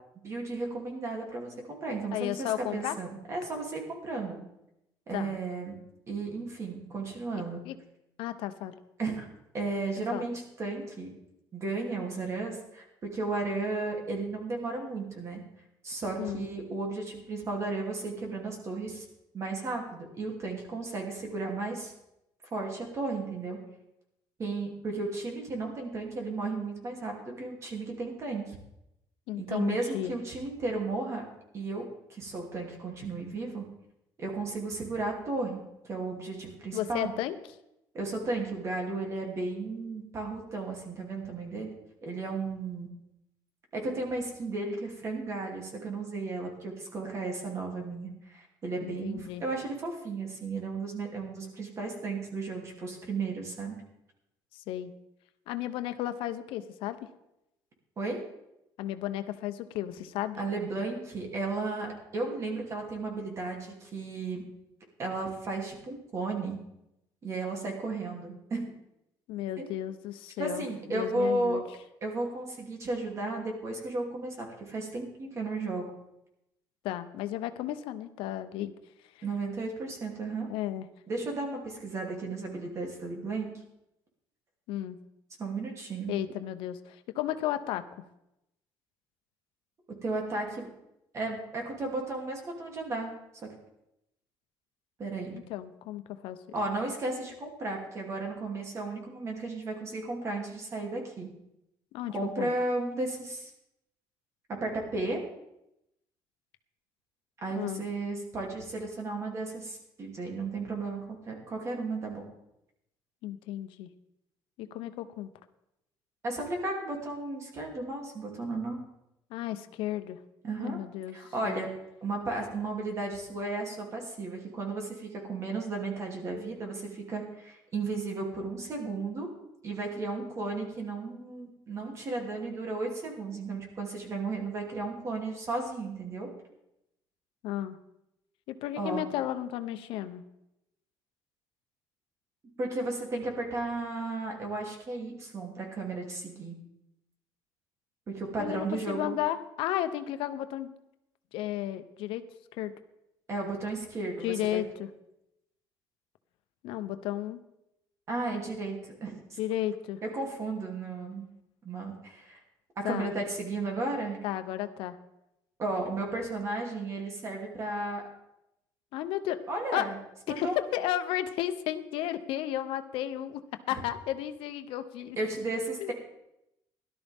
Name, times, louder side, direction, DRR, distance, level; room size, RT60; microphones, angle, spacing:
voice 1, 0.2-4.4 5.1-5.7 6.1-7.6 9.0-9.3 9.5-11.1 11.5-15.4 15.8-19.0 19.3-21.9 22.5-23.6 24.4-28.6 29.4-31.2 31.5-31.8 32.1-33.6 34.2-37.1 37.9-41.7 42.0-42.9 43.7-53.7 58.0-58.2 60.4-64.4 65.0-66.6 67.2-68.7 69.6-69.7 70.4-71.6 72.0-75.9 79.2-80.5 81.1-83.5 85.4-86.2 90.0-90.7 91.1-93.1 93.4-93.5 95.0-95.4 96.5-101.3 102.1-103.5 104.6-105.2 107.4-112.2 116.2-118.8 120.4-120.8 121.1-121.7 122.0-129.3 129.6-136.3 138.8-139.1 142.6-146.6 148.1-149.2 153.3-154.6 158.1-159.4 160.0-161.3 161.6-162.4 162.8-164.2 165.6-168.0 169.5-170.0 170.3-170.6 173.7-173.8 175.2-175.9, right 3 dB, 35° right, 1 dB, 2.9 m, -34 dB
voice 2, 2.1-3.0 5.1-5.4 7.6-7.8 8.2-8.7 10.1-10.2 16.2-16.4 29.3-30.1 36.7-37.3 48.8-49.4 54.7-54.9 55.5-57.0 58.8-60.4 69.3-71.6 76.8-78.7 79.2-79.3 80.5-80.9 84.7-85.0 86.1-87.8 95.3-96.4 101.9-102.5 107.6-107.8 113.2-113.9 114.6-115.3 119.3-120.2 120.6-121.2 121.4-121.6 137.4-137.8 138.5-140.2 148.4-150.7 151.3-152.2 152.6-152.7 154.2-154.9 156.6-157.4 159.4-160.0 162.8-163.1 164.2-165.0 168.9-169.4 169.7-169.9 170.3-173.4 173.7-175.2 175.8-175.9, left 12 dB, 80° left, 10 dB, 0.8 m, -33 dB
17.0 x 12.0 x 3.6 m, 0.86 s
cardioid pair, 145°, 9 cm